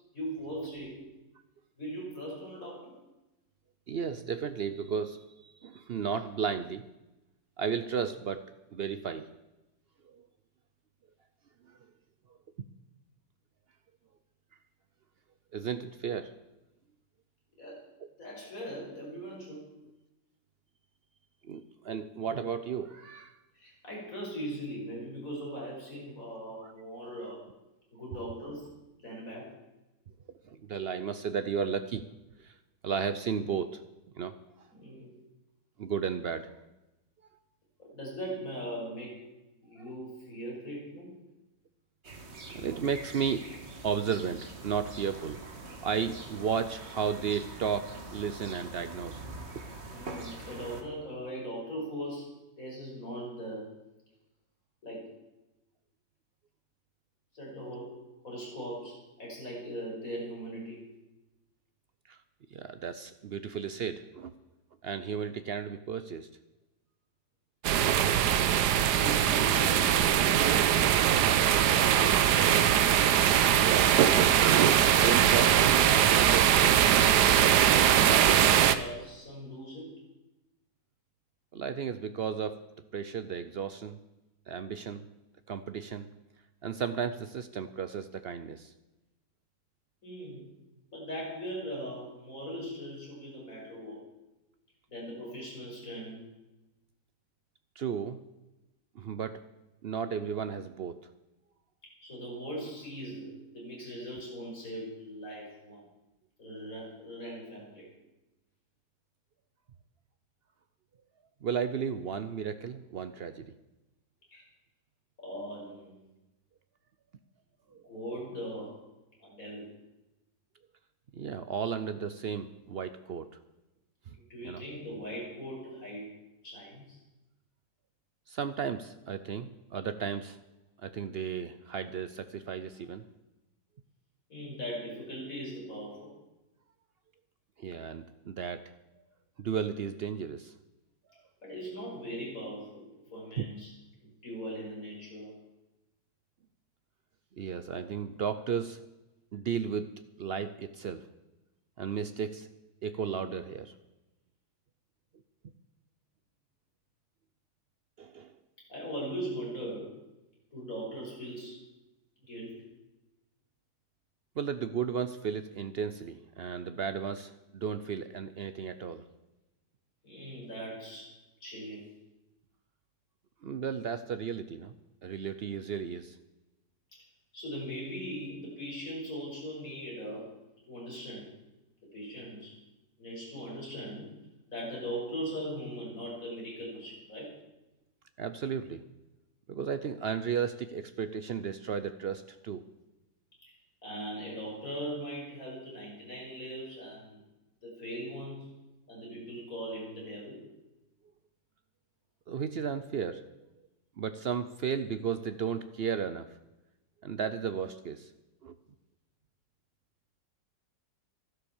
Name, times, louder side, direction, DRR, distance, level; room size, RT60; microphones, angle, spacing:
voice 1, 0.1-1.1 1.8-3.0 17.6-17.9 18.2-19.8 23.5-27.5 27.9-28.7 29.0-29.5 34.7-35.1 37.8-39.2 39.6-41.2 49.9-53.7 54.8-55.1 57.3-60.9 68.9-70.3 77.7-80.0 90.0-90.5 90.9-94.0 94.9-96.3 102.0-105.9 106.4-107.9 114.3-114.4 115.2-115.9 117.8-118.8 119.2-119.8 124.3-126.2 126.4-127.0 134.3-136.2 141.4-143.7 144.0-145.4 158.7-160.0 160.5-161.6 162.3-162.6 170.0-171.1 171.4-171.9 177.3-180.4 180.7-181.3 181.9-182.6 183.0-184.2 184.5-187.4 193.4-193.5 193.8-197.2 197.6-198.5 198.9-200.5, equal, 50° left, -3 dB, 6.0 m, -40 dB
voice 2, 3.9-6.8 7.6-8.5 8.7-9.3 10.0-10.2 11.7-11.8 15.5-16.3 18.0-18.1 21.4-23.3 26.6-26.7 28.4-28.5 30.4-32.0 32.4-32.5 32.8-33.8 34.2-34.3 35.8-36.6 42.5-43.5 43.8-49.2 62.1-62.2 62.5-64.3 64.8-66.3 73.5-74.1 74.5-76.8 81.5-82.6 82.9-83.9 84.5-85.0 85.5-86.1 86.6-88.7 97.8-98.2 99.0-99.4 99.8-101.0 111.4-113.5 117.7-117.8 121.1-123.3 124.1-124.2 124.4-124.6 128.3-130.4 130.8-133.0 137.6-138.6 139.4-140.5 143.4-143.5 147.4-148.8 149.3-149.9 150.2-151.0 151.8-152.5 152.8-153.7 158.0-158.3 164.4-169.0 173.4-174.7 175.0-176.2 188.2-188.8 189.5-192.6 202.3-203.3 204.0-206.3 207.0-208.1 208.4-208.5, right 7 dB, 90° right, 11 dB, 0.5 m, -34 dB
sound 1, 42.0-50.8, right 2 dB, 40° right, 1.9 m, -44 dB
sound 2, 67.6-78.8, right 10 dB, 70° right, 1.3 m, -22 dB
13.0 x 11.5 x 7.1 m, 0.98 s
omnidirectional pair, 1.9 m